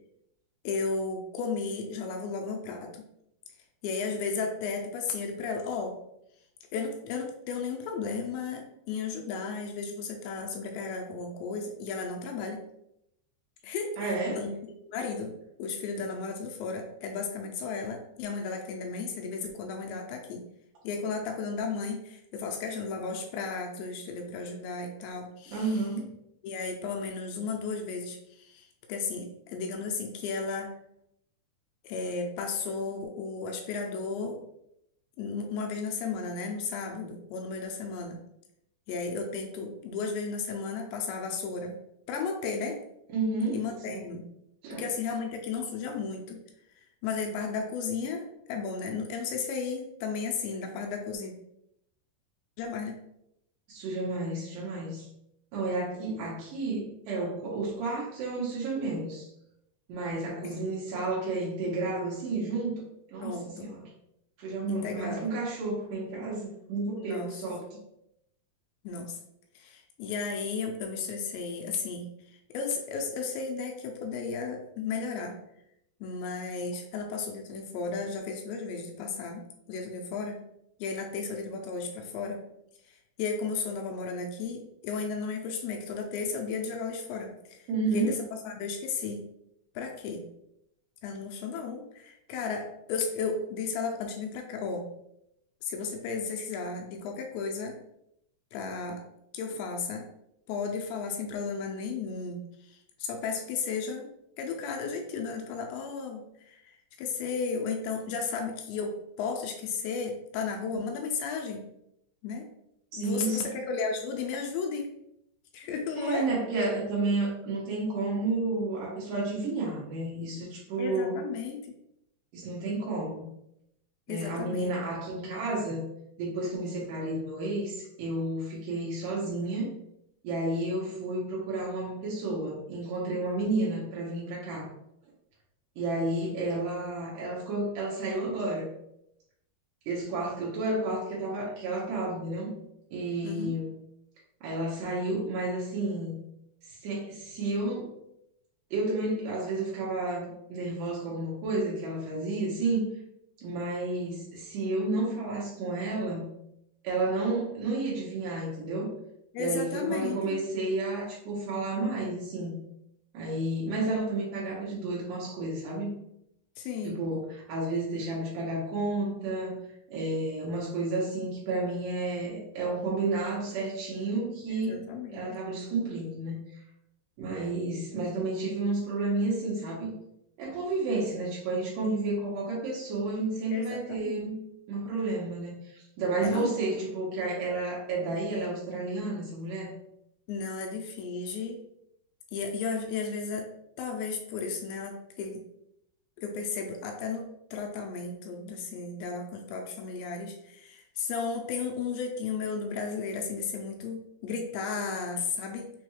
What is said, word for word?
eu comi, já lavo logo meu prato. E aí, às vezes, até, tipo assim, eu digo pra ela, ó, eu não, eu não tenho nenhum problema em ajudar, às vezes você tá sobrecarregada com alguma coisa, e ela não trabalha. Ah, Não é? tem marido. Os filhos dela moram tudo fora. É basicamente só ela e a mãe dela que tem demência. De vez em quando a mãe dela tá aqui. E aí, quando ela tá cuidando da mãe, eu faço questão de lavar os pratos, entendeu? Pra ajudar e tal. Aham. E aí, pelo menos uma, duas vezes. Porque, assim, digamos assim, que ela é, passou o aspirador uma vez na semana, né? No sábado ou no meio da semana. E aí, eu tento duas vezes na semana passar a vassoura. Pra manter, né? E Uhum. mantendo. Porque assim, realmente aqui não suja muito. Mas aí parte da cozinha é bom, né? Eu não sei se aí também é assim, da parte da cozinha. Jamais, né? Suja mais, suja mais. Não, é aqui, aqui é o qu- os quartos é onde suja menos. Mas a cozinha e sala que é integrado assim, junto, nossa Pronto. senhora, suja muito. Ainda mais com Integrado. cachorro que tem em casa, muito pelo que Nossa, solta. nossa. E aí eu, eu me estressei, assim. Eu, eu, eu sei, né, que eu poderia melhorar. Mas ela passou o dia todo em fora, já fez duas vezes de passar o dia todo em fora. E aí na terça eu tive que botar hoje pra fora. E aí, como eu sou nova morando aqui, eu ainda não me acostumei, que toda terça é o dia de jogar lixo fora. E aí, Uhum. dessa passada eu esqueci. Pra quê? Ela não gostou, não. Cara, eu, eu disse a ela antes de vir pra cá, ó, se você precisar de qualquer coisa pra que eu faça, pode falar sem problema nenhum. Só peço que seja educada, gentil, né? De falar, ó, esqueci, ou então já sabe que eu posso esquecer, tá na rua, manda mensagem, né? Você, Sim. você quer que eu lhe ajude? Me ajude, não É, né? é? Porque também não tem como a pessoa adivinhar, né? Isso, tipo, Exatamente, isso não tem como, né? A menina exatamente. aqui em casa, depois que eu me separei do meu ex, eu fiquei sozinha. E aí eu fui procurar uma pessoa, encontrei uma menina pra vir pra cá. E aí ela, ela ficou, ela saiu agora. Esse quarto que eu tô era o quarto que, eu tava, que ela tava, entendeu? E Uhum. aí ela saiu, mas assim, se, se eu não, eu também, às vezes eu ficava nervosa com alguma coisa que ela fazia, assim, mas se eu não falasse com ela, ela não, não ia adivinhar, entendeu? E aí foi quando eu Exatamente. comecei a, tipo, falar mais, assim. Aí, mas ela também pagava de doido com as coisas, sabe? Sim. Tipo, às vezes deixava de pagar conta, é, umas coisas assim que pra mim é, é um combinado certinho que ela Exatamente. tava descumprindo, né? Mas, mas também tive uns probleminhas assim, sabe? É convivência, né? Tipo, a gente conviver com qualquer pessoa, a gente sempre vai ter Exatamente. um problema, né? Ainda mais É você, normal. tipo, que a- ela é daí, ela é australiana, essa mulher? Não, é de Finge. E, e, às- e às vezes, é- talvez por isso, né? ela- ele- eu percebo até no tratamento, assim, dela com os próprios familiares, são, tem um, um jeitinho meio do brasileiro, assim, de ser muito gritar, sabe?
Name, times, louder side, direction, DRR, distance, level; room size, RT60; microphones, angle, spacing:
voice 1, 0.6-3.1 3.8-6.0 6.7-12.6 13.6-15.3 15.6-20.5 20.8-25.7 26.4-30.7 31.8-34.4 35.2-38.2 38.9-41.8 42.1-42.8 43.5-44.2 44.8-46.4 47.0-51.3 52.6-53.0 60.4-60.6 63.2-63.7 64.7-65.3 67.0-67.4 67.7-67.8 68.8-69.2 69.6-75.4 76.0-80.4 80.8-82.4 82.9-88.2 88.4-89.2 89.8-90.2 91.0-94.9 95.6-97.8 98.5-99.0 99.3-100.1 100.5-104.1 104.4-111.7 112.2-112.5 112.9-115.0 115.5-116.3 120.8-121.6 124.1-124.7 143.2-143.5 159.3-160.4 166.6-167.0 174.5-175.2 183.5-184.3 186.2-186.7 190.3-191.6 192.3-193.5 193.8-195.4 196.2-205.7, left 5 dB, 85° left, 2 dB, 2.7 m, -34 dB
voice 2, 14.0-14.5 25.5-26.1 43.1-44.1 44.6-44.8 53.7-55.1 55.5-59.3 59.9-62.8 63.1-63.8 64.4-67.7 87.7-88.2 112.9-113.6 116.0-121.2 122.3-123.3 124.1-125.8 126.2-129.7 130.2-134.7 135.8-138.7 139.9-142.6 142.9-143.7 144.4-146.1 146.7-148.0 148.7-152.9 153.4-156.3 156.8-158.9 159.4-162.5 163.1-165.9 166.8-169.6 169.9-174.8 175.1-176.4 177.2-180.0 180.4-184.4 184.7-189.7, right 2 dB, 85° right, -5 dB, 1.9 m, -31 dB
6.4 x 3.0 x 2.3 m, 0.79 s
omnidirectional pair, 5.1 m